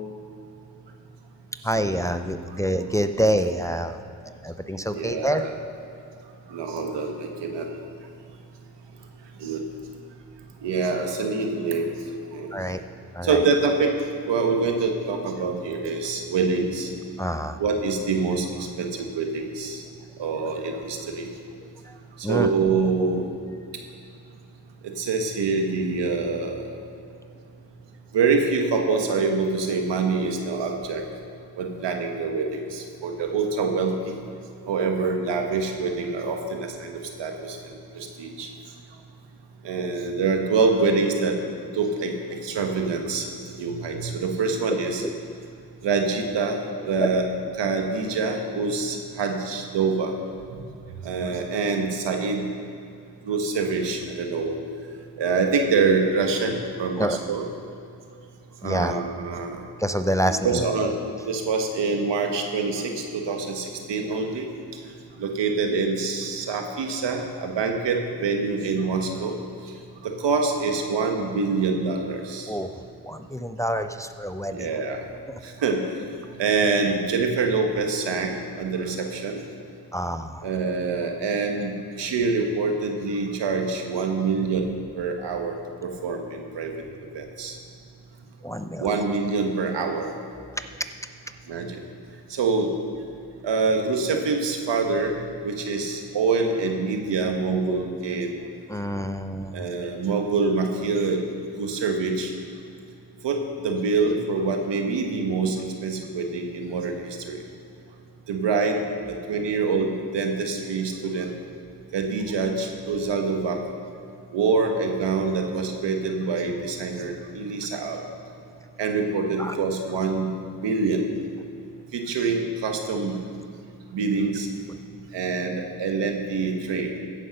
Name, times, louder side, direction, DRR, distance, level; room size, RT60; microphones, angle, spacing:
voice 1, 1.6-4.0 4.4-5.4 12.5-12.8 13.1-13.4 17.2-17.6 21.9-22.0 22.2-22.5 44.7-45.1 47.0-47.1 57.0-57.2 58.6-59.0 59.8-60.6 72.5-74.7 79.9-80.5 88.4-88.9 98.7-99.7 119.4-119.6, equal, 10° left, 8 dB, 0.5 m, -27 dB
voice 2, 4.9-5.5 6.5-7.7 9.4-9.6 10.6-11.9 12.3-12.5 13.2-13.9 14.3-16.9 17.6-18.5 18.8-19.8 20.2-21.3 22.3-23.3 25.0-26.7 28.1-31.0 31.6-34.1 34.7-37.6 37.9-38.5 39.6-41.3 41.8-42.1 42.4-43.3 43.6-45.0 45.8-47.2 47.6-50.1 51.0-52.5 53.3-54.6 55.2-57.4 58.6-59.6 60.2-60.9 61.3-64.5 65.2-69.3 70.0-72.5 74.5-75.0 75.4-75.8 76.4-79.4 80.4-84.6 85.0-85.6 85.8-86.8 87.1-87.5 88.8-90.1 91.5-91.8 92.3-92.7 93.4-95.2 95.4-98.3 99.5-101.2 101.6-102.3 103.2-103.4 103.6-105.6 105.8-107.4 108.3-108.8 109.1-111.3 111.9-113.6 114.3-118.0 118.8-120.3 120.6-121.0 121.9-123.1 123.9-124.5 125.1-127.0, right 4 dB, 85° right, 3 dB, 1.4 m, -25 dB
15.5 x 5.5 x 6.5 m, 2.6 s
cardioid pair, 60°, 41 cm